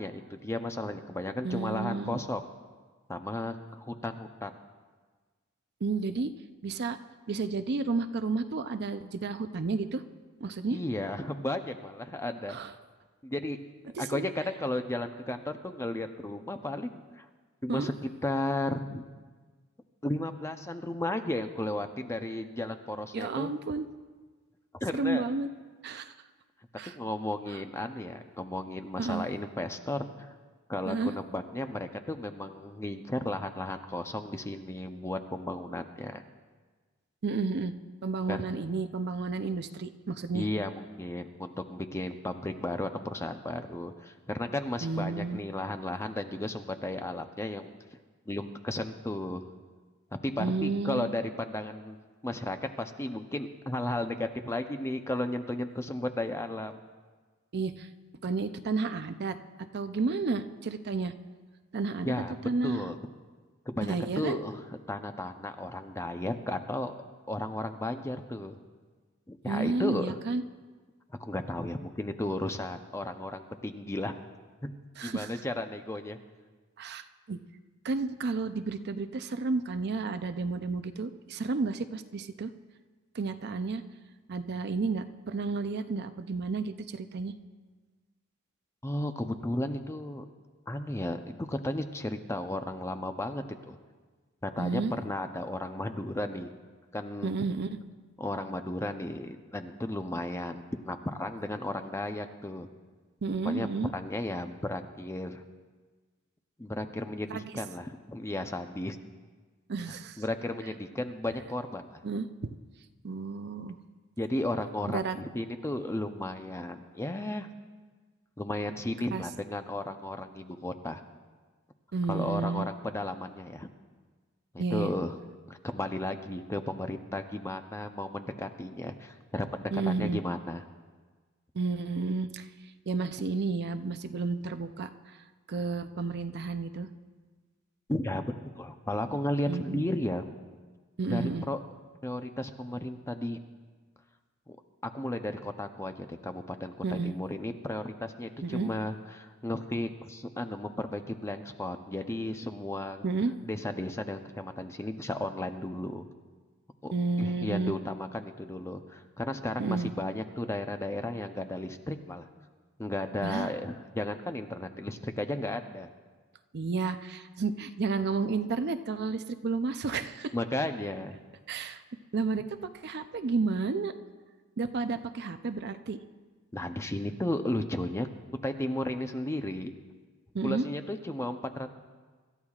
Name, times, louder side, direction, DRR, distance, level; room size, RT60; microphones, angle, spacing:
voice 1, 0.0-2.4 3.1-4.5 10.7-12.6 13.2-13.6 14.0-17.2 17.6-17.9 18.2-19.0 20.0-23.5 24.8-25.2 27.0-30.1 30.7-36.2 38.3-38.4 40.3-47.7 48.3-49.4 50.2-52.0 52.2-56.7 62.0-63.0 63.7-64.6 64.9-66.9 67.3-68.6 69.3-70.1 71.2-74.2 74.6-74.7 75.0-76.2 88.8-90.3 90.7-93.8 94.4-96.5 96.9-97.3 98.2-102.7 103.4-103.7 103.9-105.4 106.6-109.0 110.2-112.0 114.2-117.5 118.4-121.0 122.1-123.7 124.5-125.2 125.5-130.6 137.9-140.3 141.1-141.6 142.0-143.4 144.5-144.6 144.9-153.0 153.4-156.1 156.8-156.9 157.2-162.3 162.8-165.9 170.3-171.2 176.5-178.1 178.4-179.7 180.4-181.7, left 1 dB, 15° left, 7 dB, 0.6 m, -34 dB
voice 2, 1.4-2.2 5.8-6.3 6.6-7.0 7.3-10.0 10.4-10.8 12.5-12.7 13.9-14.3 17.7-17.9 23.1-23.9 24.9-25.5 25.8-26.1 26.8-27.0 27.5-27.6 29.0-29.2 30.9-31.1 37.2-37.7 38.0-40.5 44.8-45.4 50.4-51.1 57.5-57.9 58.2-59.4 59.7-61.1 61.7-62.1 62.4-62.9 63.8-64.4 69.5-70.4 75.0-75.3 76.8-77.4 77.8-82.5 83.1-83.8 84.3-87.3 94.6-94.9 97.2-97.8 103.2-103.9 107.3-107.5 109.7-110.2 112.0-112.5 113.0-113.8 114.9-115.2 119.1-119.2 121.9-122.7 124.6-124.9 129.7-130.2 131.5-132.5 132.9-135.2 135.5-136.9 139.5-139.9 141.0-141.5 146.8-147.1 148.4-148.7 153.0-153.3 156.9-157.7 159.6-159.9 163.2-163.5 166.5-170.3 171.5-171.8 172.1-172.5 172.8-173.9 174.6-176.0 180.3-180.7, right 4 dB, 55° right, 10 dB, 0.5 m, -31 dB
25.5 x 13.0 x 2.4 m, 1.4 s
head